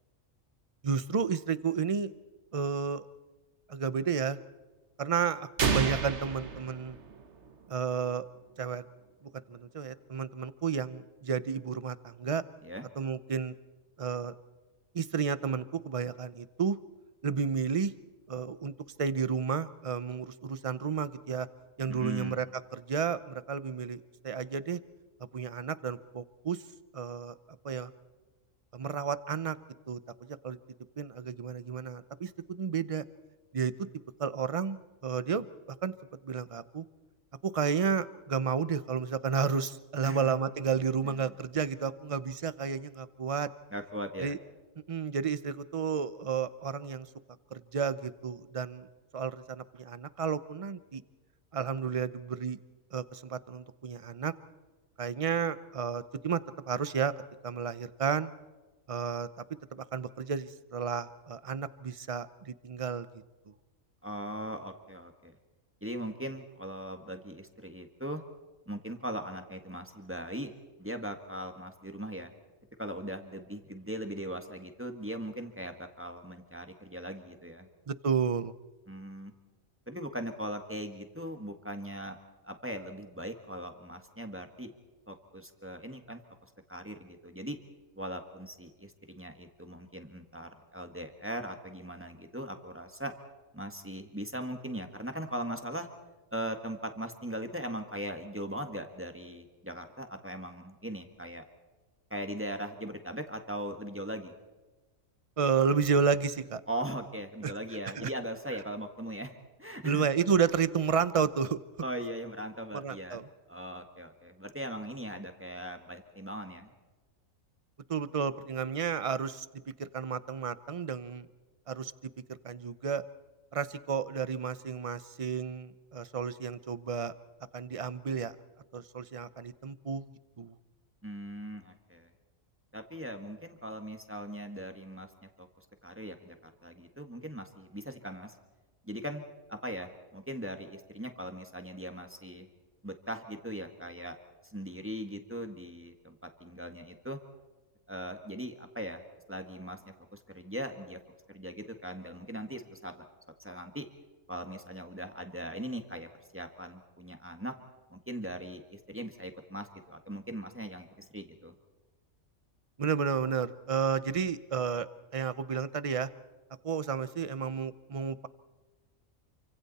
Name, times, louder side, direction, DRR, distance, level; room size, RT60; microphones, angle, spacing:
voice 1, 0.8-2.1 2.5-3.1 3.7-4.4 5.0-7.0 7.7-8.2 8.6-8.8 9.5-12.4 13.0-13.5 14.0-14.3 14.9-16.8 17.2-17.9 18.3-18.7 19.0-21.5 21.8-22.5 22.7-24.8 25.3-26.6 26.9-27.3 27.6-27.9 28.7-29.6 29.9-30.0 30.3-30.6 31.0-33.0 33.5-33.7 34.2-35.9 36.2-36.8 37.4-43.5 44.2-44.4 44.9-47.1 47.5-48.9 49.1-51.0 51.5-52.6 52.9-54.3 55.0-56.4 56.7-57.1 57.4-58.3 58.9-59.4 59.7-63.2 77.9-78.5 105.4-106.6 107.4-107.5 108.0-108.1 109.8-111.6 112.7-113.3 117.9-121.3 121.7-123.0 123.5-127.1 127.5-128.4 128.7-130.1 130.4-130.5 162.8-166.1 166.6-168.3, right 6 dB, 35° right, 15 dB, 0.6 m, -31 dB
sound 1, 5.6-7.5, right 5 dB, 60° right, 1.5 m, -30 dB
voice 2, 21.9-22.4 40.0-40.4 41.0-41.3 43.7-44.4 64.0-65.3 65.8-68.2 68.7-70.5 70.8-72.3 72.8-77.7 78.9-79.3 79.9-82.2 82.4-84.7 85.1-86.2 86.7-87.6 87.9-93.1 93.5-95.9 96.3-101.5 102.1-104.3 106.7-110.0 111.8-113.2 113.5-116.7 131.0-132.1 132.7-135.5 135.8-138.4 138.8-139.2 139.5-142.5 142.8-144.1 144.4-147.2 147.9-149.0 149.3-149.8 150.1-151.0 151.3-153.1 153.4-153.9 154.3-157.5 157.9-161.5, equal, 10° right, 5 dB, 1.7 m, -39 dB
28.0 x 25.0 x 4.2 m, 1.2 s
omnidirectional pair, 1.4 m